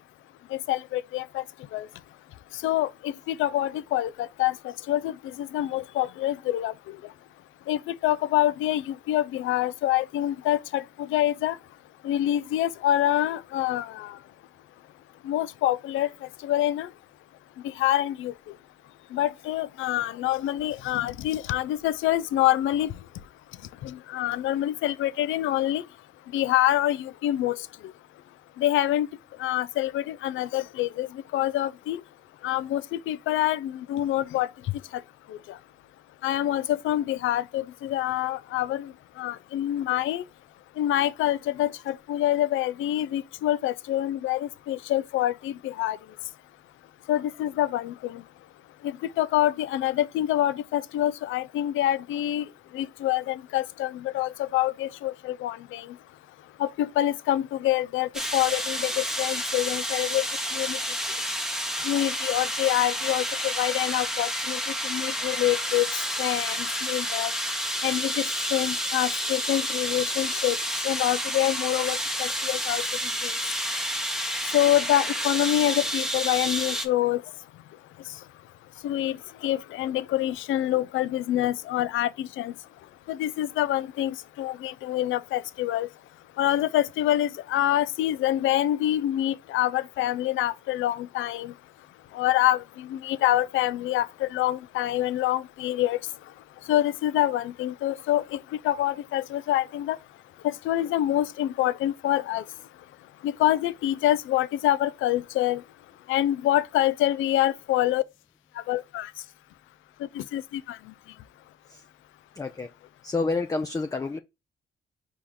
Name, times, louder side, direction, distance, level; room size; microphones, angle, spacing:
voice 1, 0.5-1.4 1.7-1.9 2.6-6.7 7.7-11.6 12.0-14.1 15.3-16.1 16.4-16.9 17.8-18.3 19.1-22.9 23.8-25.8 26.3-27.6 28.6-29.1 29.4-31.1 31.3-32.0 32.4-34.5 36.2-38.9 39.2-40.2 40.8-46.0 47.1-48.2 48.8-52.5 52.7-55.8 56.6-60.2 60.5-60.8 61.8-65.9 66.2-67.3 67.8-70.6 70.8-72.8 73.2-73.3 74.5-77.2 78.8-79.2 79.4-82.5 83.1-85.9 86.4-91.5 92.1-96.0 96.7-98.4 98.6-100.0 100.4-102.4 103.2-105.6 106.1-108.0 108.7-109.1 110.2-110.6, left 13 dB, 80° left, 0.4 m, -26 dB
sound 1, 58.1-76.9, equal, 5° right, 0.8 m, -30 dB
voice 2, 112.4-112.7 113.0-114.2, left 3 dB, 20° left, 0.4 m, -29 dB
4.8 x 2.8 x 3.8 m
cardioid pair, 90°, 20 cm